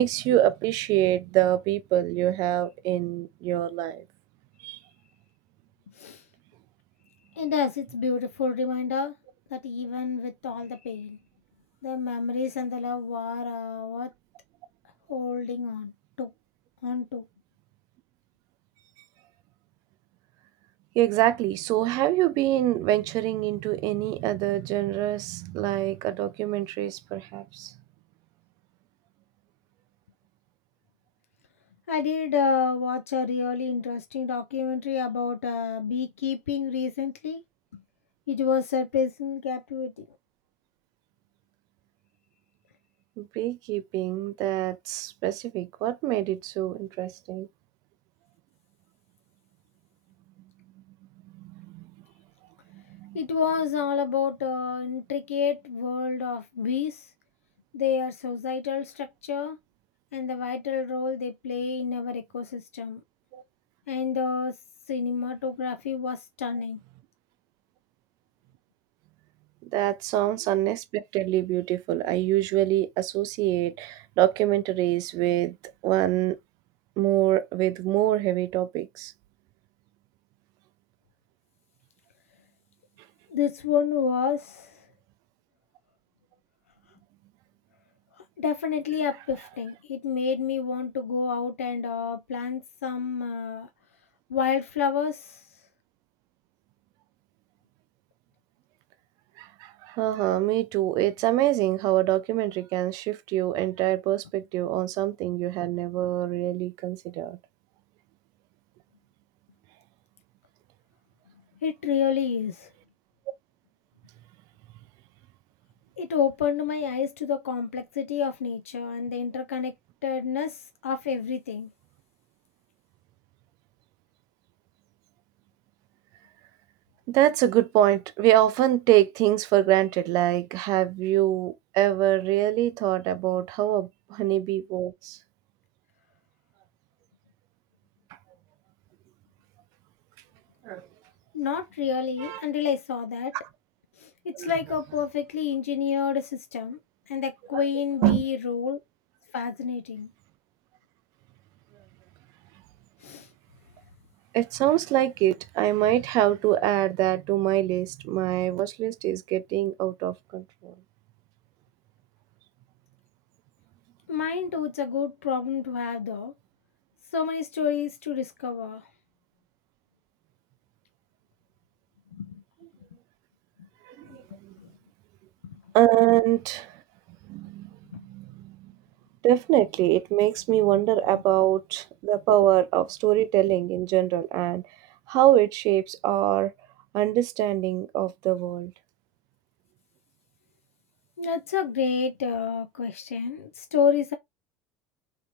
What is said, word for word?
Makes you appreciate the people you have in your life. And as it's beautiful reminder that even with all the pain, the memories and the love are uh, worth holding on to. On to. Exactly. So, have you been venturing into any other genres like a documentaries, perhaps? I did uh, watch a really interesting documentary about uh, beekeeping recently. It was surprisingly captivating. Beekeeping, that's specific. What made it so interesting? It was all about uh, intricate world of bees, their societal structure, and the vital role they play in our ecosystem. And the cinematography was stunning. That sounds unexpectedly beautiful. I usually associate documentaries with one more with more heavy topics. This one was definitely uplifting. It made me want to go out and uh, plant some uh, wildflowers. Haha, me too. It's amazing how a documentary can shift your entire perspective on something you had never really considered. It really is. It opened my eyes to the complexity of nature and the interconnectedness of everything. That's a good point. We often take things for granted. Like, have you ever really thought about how a honeybee works? Not really until I saw that. It's like a perfectly engineered system, and the queen bee role is fascinating. It sounds like it. I might have to add that to my list. My watch list is getting out of control. Mine too, it's a good problem to have though. So many stories to discover. And definitely, it makes me wonder about the power of storytelling in general and how it shapes our understanding of the world. That's a great uh, question. Stories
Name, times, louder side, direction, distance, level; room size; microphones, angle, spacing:
voice 1, 0.0-4.0 4.6-4.8 21.0-27.7 43.2-47.5 51.7-51.9 52.7-53.2 63.3-63.4 69.6-75.6 75.8-76.4 77.0-79.1 99.4-107.4 127.1-135.2 140.6-140.8 142.2-142.4 144.4-144.5 148.0-148.2 154.3-160.7 173.9-174.5 175.7-176.8 177.3-177.7 178.0-178.7 179.2-184.6 185.1-186.5 186.9-188.7, right 14 dB, 60° right, 0.4 m, -24 dB
voice 2, 5.9-6.2 7.4-9.1 9.5-11.2 11.8-14.1 15.1-15.9 16.2-16.3 16.8-17.2 31.9-37.4 37.7-37.8 38.3-40.0 53.1-57.1 57.7-59.6 60.1-63.0 63.9-64.6 64.9-66.8 83.3-84.8 88.2-93.7 94.3-95.4 111.6-112.7 116.0-119.7 120.0-121.7 141.3-143.3 144.0-146.8 147.1-148.8 149.3-150.1 153.0-153.3 164.1-166.3 167.1-168.9 172.1-172.4 174.1-174.2 174.6-174.7 175.4-175.5 177.9-178.0 181.1-181.2 191.2-194.1, left 6 dB, 90° left, 0.3 m, -28 dB
3.2 x 2.8 x 2.7 m
hypercardioid pair, 75°, 7 cm